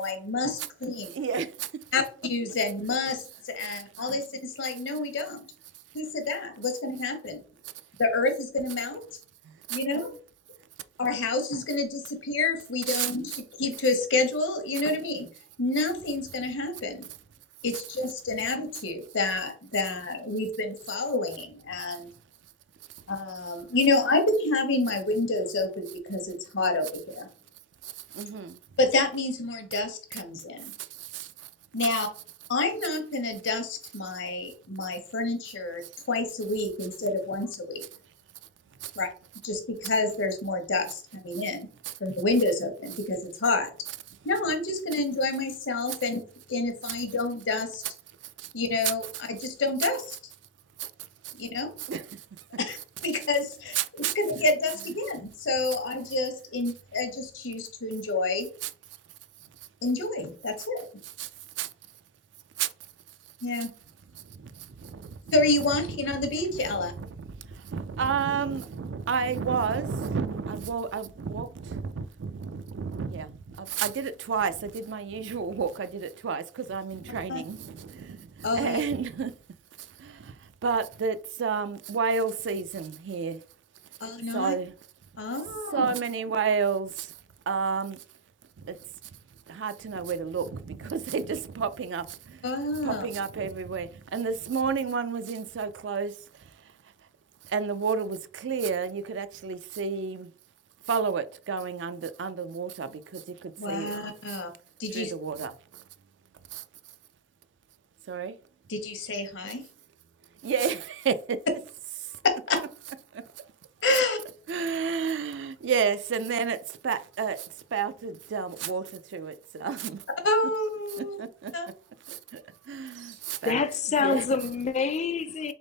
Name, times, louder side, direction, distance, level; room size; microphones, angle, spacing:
voice 1, 0.0-1.1 1.9-5.5 5.9-7.4 8.0-9.0 9.7-10.1 11.0-15.3 15.6-17.1 17.6-22.1 23.1-27.3 28.8-30.6 31.7-32.1 32.5-37.9 39.0-39.1 39.4-41.7 42.0-43.7 44.2-46.2 46.5-47.8 48.5-50.0 51.4-51.7 52.7-52.8 53.0-58.5 59.8-60.8 63.4-63.7 65.3-66.9 77.3-77.4 78.4-78.8 84.0-84.5 85.2-85.9 92.4-93.1 103.6-104.5 104.8-105.1 108.7-109.7 112.5-112.6 113.8-114.2 120.2-121.2 121.5-121.7, left 2 dB, 85° left, 0.9 m, -28 dB
voice 2, 1.1-1.7 3.6-4.2 9.4-9.8 12.9-13.1 27.8-28.6 30.6-31.5 31.8-31.9 35.9-36.0 38.8-38.9 41.3-41.4 41.8-41.9 45.9-46.0 48.4-48.5 50.8-50.9 51.2-51.3 51.8-52.4 53.7-54.2 58.6-58.7 61.2-61.3 61.6-61.7 62.6-62.7 64.1-65.2 66.2-66.4 66.6-79.3 79.8-83.4 84.3-84.7 85.7-87.1 87.5-88.0 88.6-88.8 89.0-89.1 89.5-92.5 92.7-96.4 97.4-100.3 100.8-104.0 104.3-104.4 104.9-105.8 106.5-106.6 108.1-108.4 110.4-111.4 112.0-112.2 113.1-113.4 113.9-114.0 114.5-120.1 121.0-121.5 122.1-123.7 124.0-124.3, right 6 dB, 70° right, 0.4 m, -31 dB
voice 3, 123.4-125.5, left 5 dB, 40° left, 0.4 m, -27 dB
3.6 x 3.5 x 4.0 m
head